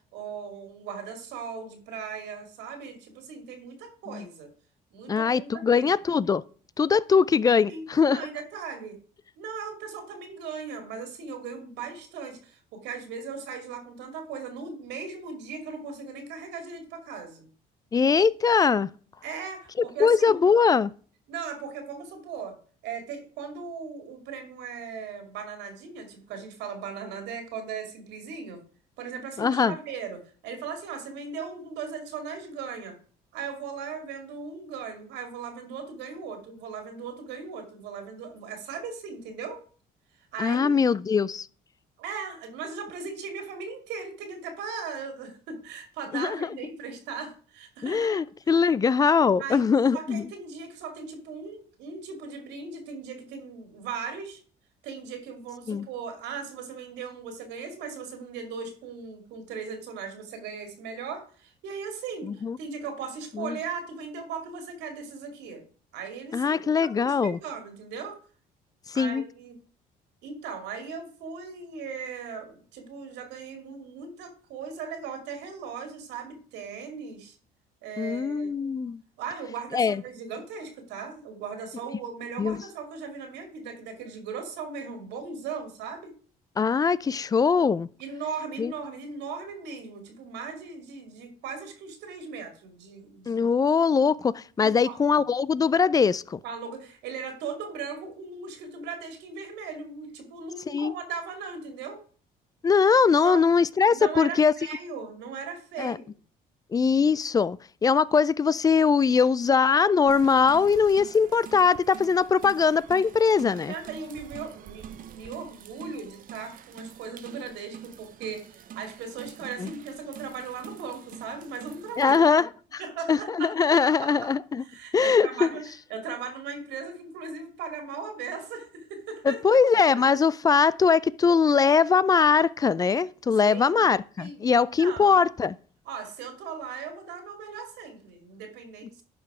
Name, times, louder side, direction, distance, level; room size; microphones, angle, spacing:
voice 1, 0.1-4.5 4.9-5.9 7.7-9.0 9.4-17.5 19.2-20.4 21.3-22.6 22.8-28.6 29.0-33.0 33.3-39.6 40.3-40.8 42.0-48.3 49.4-54.4 54.8-65.6 65.9-68.2 68.9-69.6 70.2-77.4 77.8-78.5 79.2-86.1 88.0-93.5 94.6-95.2 96.4-102.0 103.2-103.4 103.9-106.1 113.7-122.4 122.8-123.7 124.0-124.1 124.6-125.6 125.9-129.4 133.4-133.8 134.2-134.4 134.8-135.1 135.9-139.0, right 5 dB, 90° right, 2.5 m, -38 dB
voice 2, 5.1-6.4 6.8-8.2 17.9-18.9 19.8-20.9 29.4-29.8 40.4-41.5 46.1-46.5 47.8-50.2 55.7-55.9 62.3-62.6 63.3-63.6 66.3-67.4 68.9-69.2 78.0-79.0 79.7-80.0 82.4-82.6 86.6-87.9 88.6-88.7 93.3-96.4 100.7-100.9 102.6-104.5 105.8-106.0 106.7-113.7 119.6-119.7 122.0-122.4 122.7-122.8 123.1-124.6 124.9-125.5 129.2-135.6, left 5 dB, 20° left, 0.3 m, -22 dB
sound 1, 110.1-122.2, right 9 dB, 55° right, 0.7 m, -46 dB
11.0 x 4.7 x 4.9 m
cardioid pair, 110°, 17 cm